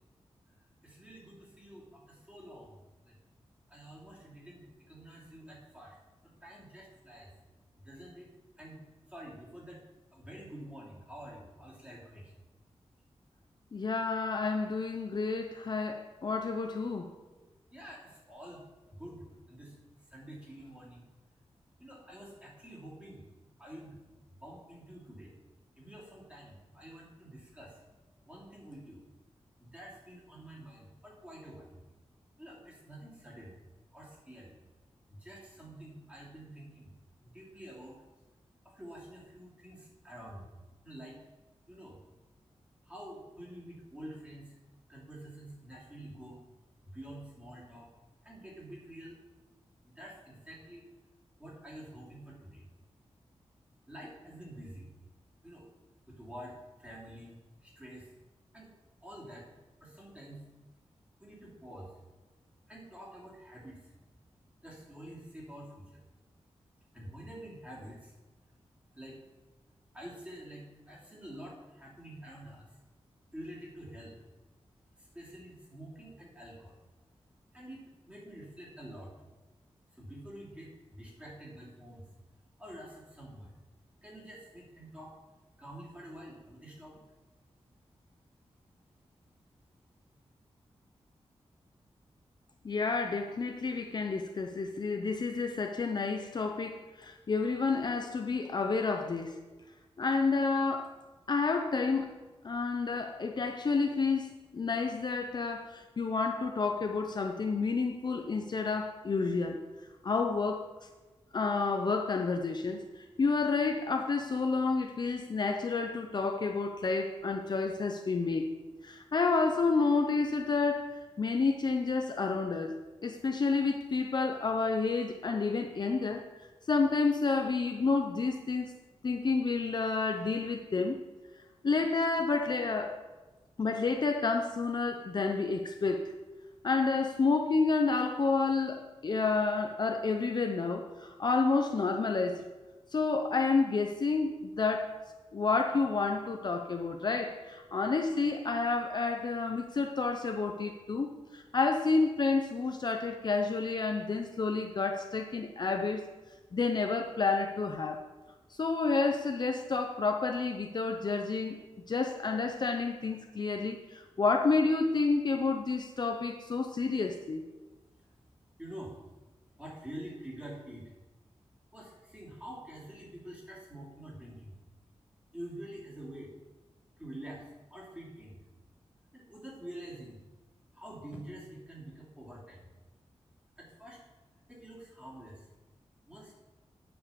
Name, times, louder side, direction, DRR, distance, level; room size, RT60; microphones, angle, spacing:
voice 1, 0.8-3.1 3.7-6.0 6.4-7.3 7.8-8.3 8.6-8.8 9.1-9.8 10.1-12.3 17.7-19.8 20.1-21.1 21.8-23.3 23.6-24.0 24.4-25.3 25.7-27.8 28.2-29.0 29.6-31.8 32.4-33.5 33.9-34.5 35.1-36.9 37.2-38.0 38.6-40.5 40.8-41.2 41.7-42.0 42.8-44.5 44.9-46.4 46.8-47.9 48.2-49.2 49.8-50.8 51.4-52.6 53.9-54.9 55.4-55.7 56.1-57.3 57.6-58.1 58.5-58.7 59.0-59.5 59.8-60.4 61.2-61.9 62.7-63.9 64.6-66.0 66.9-68.1 69.0-69.2 69.9-72.6 73.3-74.2 75.0-76.7 77.5-79.1 80.0-82.0 82.6-83.5 84.0-85.1 85.6-87.0 168.6-168.9 169.6-170.9 171.7-174.6 175.3-176.3 177.0-178.4 179.1-180.2 180.7-182.6 183.6-184.0 184.5-185.4 186.1-186.3, right 1 dB, 10° right, -5 dB, 2.9 m, -48 dB
voice 2, 13.7-17.1 92.6-99.4 100.0-100.9 101.3-102.1 102.4-109.6 110.0-110.7 111.3-118.5 118.8-122.7 123.0-126.3 126.7-128.7 129.0-131.0 131.6-133.0 133.6-136.1 136.6-142.4 142.9-145.0 145.3-156.1 156.5-158.0 158.6-161.6 161.9-167.5, left 4 dB, 45° left, 4 dB, 0.6 m, -30 dB
9.6 x 5.3 x 6.9 m, 1.2 s
wide cardioid pair, 150°, 11 cm